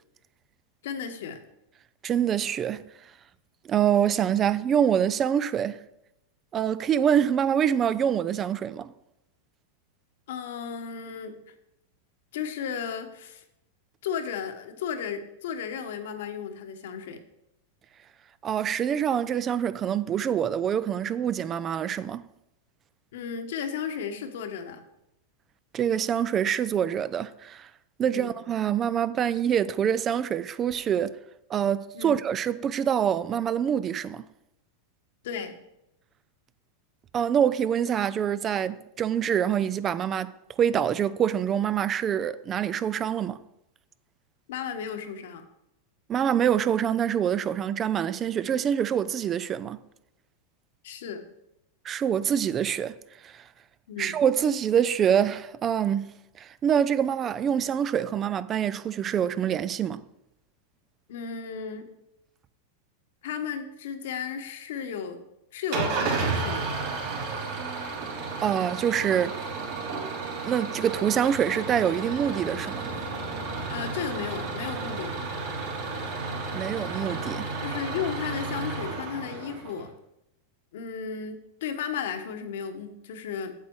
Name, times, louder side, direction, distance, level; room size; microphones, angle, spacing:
voice 1, 0.8-1.4 10.3-11.4 12.3-13.4 14.0-17.2 23.1-24.8 28.1-28.3 31.9-32.1 35.2-35.6 44.5-45.4 50.8-51.2 53.9-54.1 61.1-61.9 63.2-65.2 65.5-66.7 73.7-75.2 77.6-79.9 80.7-83.5, left 7 dB, 75° left, 1.2 m, -34 dB
voice 2, 2.0-2.9 3.7-5.8 6.5-8.9 18.4-22.3 25.7-27.7 28.0-31.2 31.5-34.3 37.1-43.4 46.1-49.8 51.8-52.9 53.2-53.4 54.0-60.0 68.4-69.4 70.4-72.9 76.5-77.5, right 9 dB, 25° right, 0.3 m, -25 dB
Engine starting / Idling, 65.7-79.9, right 3 dB, 55° right, 2.9 m, -32 dB
8.2 x 7.3 x 4.7 m
supercardioid pair, 145°, 0 cm